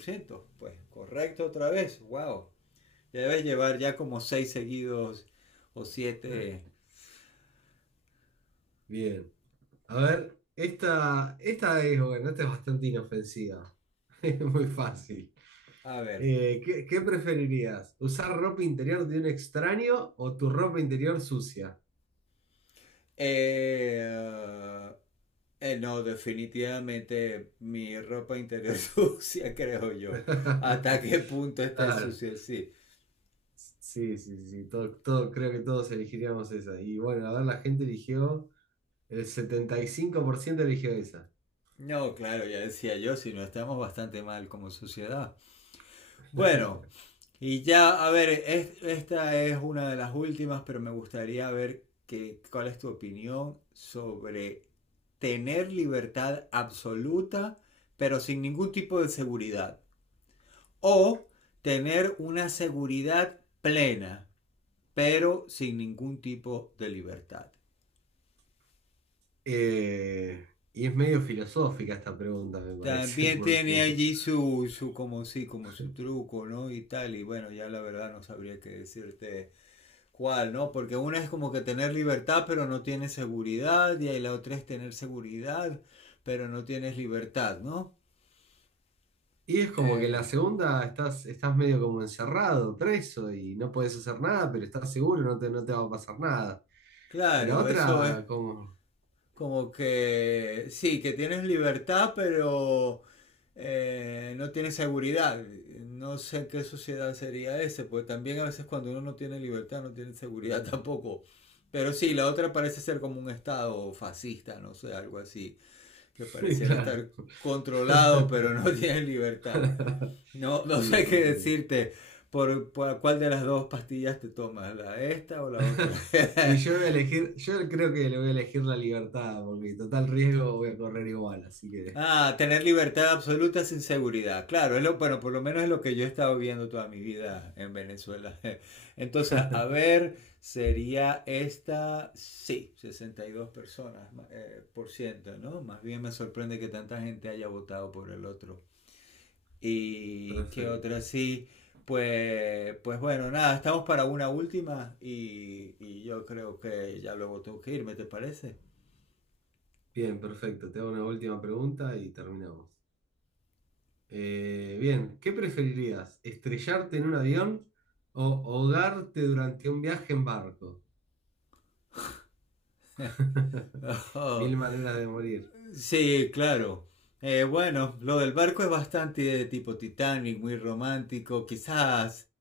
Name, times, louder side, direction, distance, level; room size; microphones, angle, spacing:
voice 1, 0.0-2.4 3.1-5.2 5.8-6.6 7.1-7.2 15.8-16.2 23.2-25.0 25.6-30.2 30.6-32.7 41.8-45.3 45.9-46.8 47.4-51.8 52.1-54.5 55.2-57.5 58.0-59.7 60.8-61.2 61.6-63.3 63.6-64.2 65.0-67.5 72.8-79.5 80.2-87.9 89.8-90.2 97.1-98.2 99.4-103.0 103.6-111.2 111.7-117.0 117.4-119.6 120.3-126.8 131.9-140.1 140.4-148.6 149.6-151.4 151.9-158.5 171.9-172.2 173.0-173.1 173.8-174.5 175.5-176.8 177.2-182.2, left 4 dB, 30° left, 0.3 m, -30 dB
voice 2, 8.9-9.3 9.9-10.3 10.6-13.7 14.2-15.8 16.2-21.7 30.1-31.0 31.8-32.1 34.0-38.4 39.1-41.2 46.4-46.6 69.5-70.4 70.7-73.8 75.6-75.9 89.5-96.6 97.4-98.7 116.2-116.9 117.3-117.5 117.9-118.3 119.5-120.1 120.8-121.4 125.6-126.0 126.4-132.0 139.3-139.6 150.3-150.8 160.0-162.6 164.1-167.6 168.1-170.7 173.0-173.8 174.4-175.5, right 4 dB, 50° right, 0.4 m, -30 dB
2.7 x 2.4 x 2.5 m
head